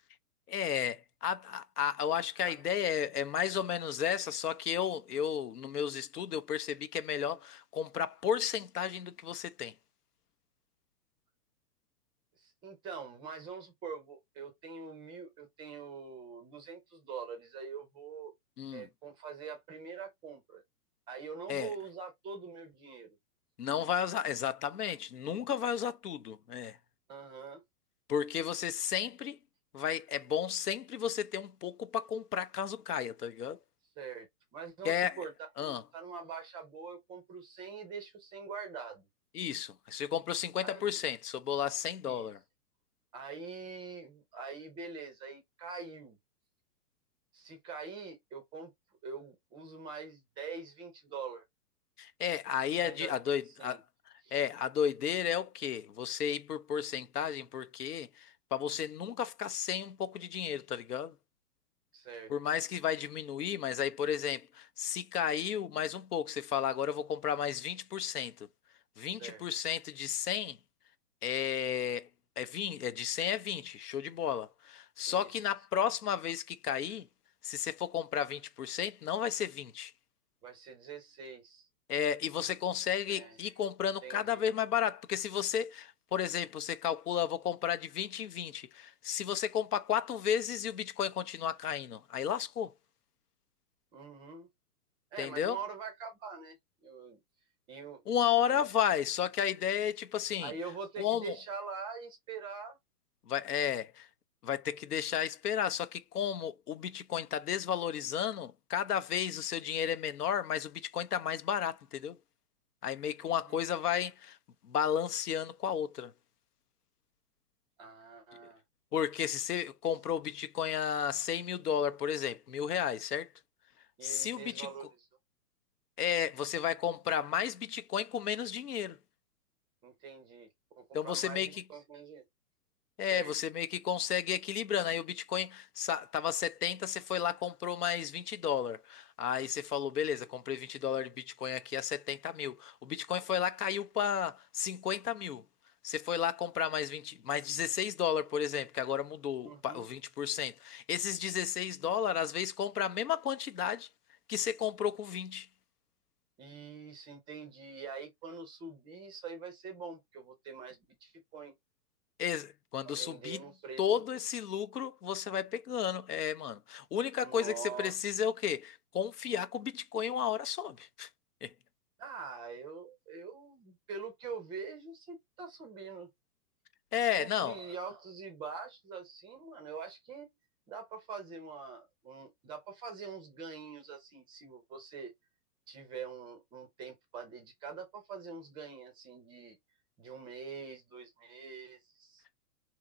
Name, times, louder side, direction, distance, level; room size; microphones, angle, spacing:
voice 1, 0.5-9.7 18.6-18.9 21.5-21.7 23.6-26.8 28.1-29.4 29.7-33.6 34.8-35.2 35.6-35.8 39.3-42.4 52.0-53.8 54.3-61.1 62.3-68.5 69.0-70.6 71.2-72.1 72.4-77.1 77.4-79.9 81.9-92.7 95.2-95.6 98.1-100.5 101.0-101.3 103.3-104.1 104.4-112.2 112.8-114.4 114.6-116.1 118.9-123.3 124.0-124.7 126.0-129.0 130.9-131.6 133.0-145.4 145.8-153.9 154.3-155.5 162.2-163.4 163.8-171.1 171.4-171.5 176.9-177.6, left 9 dB, 80° left, 0.7 m, -33 dB
voice 2, 12.4-18.3 18.7-20.6 21.1-23.2 27.1-27.6 34.0-35.3 35.6-39.1 40.6-41.1 42.0-42.3 43.1-46.2 47.3-48.7 49.0-51.4 52.8-53.8 54.2-54.4 61.9-62.3 69.2-69.4 74.3-74.4 75.1-75.4 80.4-81.7 83.1-83.5 84.0-84.4 93.9-94.5 95.1-97.2 97.7-98.1 98.4-98.6 100.4-102.8 113.2-113.7 117.8-118.6 119.8-120.0 124.0-125.1 129.8-130.5 130.8-132.2 133.0-133.3 149.4-149.9 156.4-161.5 162.8-163.9 167.2-168.1 172.0-176.1 177.1-180.3 180.7-185.1 185.7-189.6 190.0-192.2, right 5 dB, 10° right, 0.5 m, -44 dB
3.7 x 2.9 x 3.6 m
hypercardioid pair, 130°, 46 cm